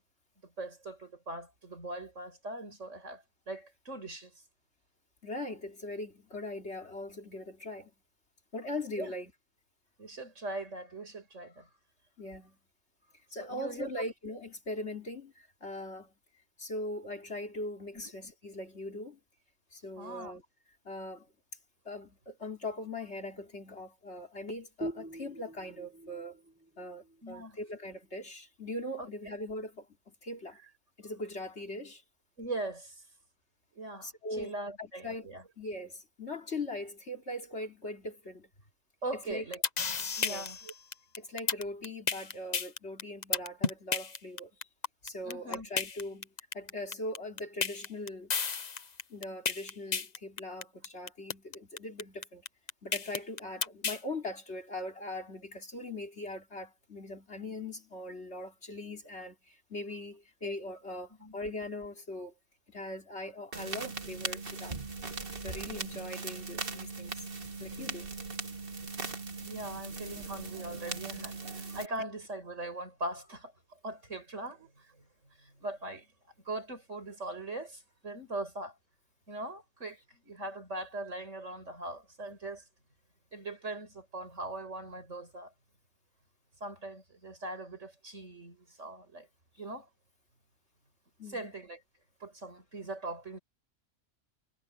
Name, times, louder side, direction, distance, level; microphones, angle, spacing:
voice 1, 0.4-4.3 9.0-9.1 10.0-11.7 13.4-14.0 20.0-20.3 27.2-27.6 29.0-29.3 32.4-33.0 33.7-35.4 39.0-39.6 40.2-40.7 45.2-45.7 60.4-60.5 61.2-61.4 69.4-73.5 73.8-75.0 75.4-76.1 76.4-78.7 79.3-82.6 83.3-85.5 86.6-89.3 89.6-89.9 91.3-91.8 92.2-93.4, right 2 dB, 70° right, 6.0 m, -41 dB
voice 2, 5.2-7.9 8.5-9.3 12.2-12.6 13.3-16.1 16.6-19.2 19.7-20.4 20.9-21.3 21.9-26.4 26.8-30.6 31.0-32.0 34.0-35.3 35.6-38.5 39.3-39.4 40.2-40.5 41.2-44.5 45.0-48.4 49.1-52.5 52.8-62.3 62.7-64.8 65.4-67.1 67.6-68.1 91.2-91.5, left 1 dB, 60° left, 3.6 m, -40 dB
sound 1, 24.8-28.2, right 1 dB, 10° right, 7.9 m, -44 dB
sound 2, 39.3-54.0, left 5 dB, 35° left, 0.9 m, -32 dB
sound 3, 63.5-71.9, right 3 dB, 45° right, 2.1 m, -39 dB
omnidirectional pair, 1.3 m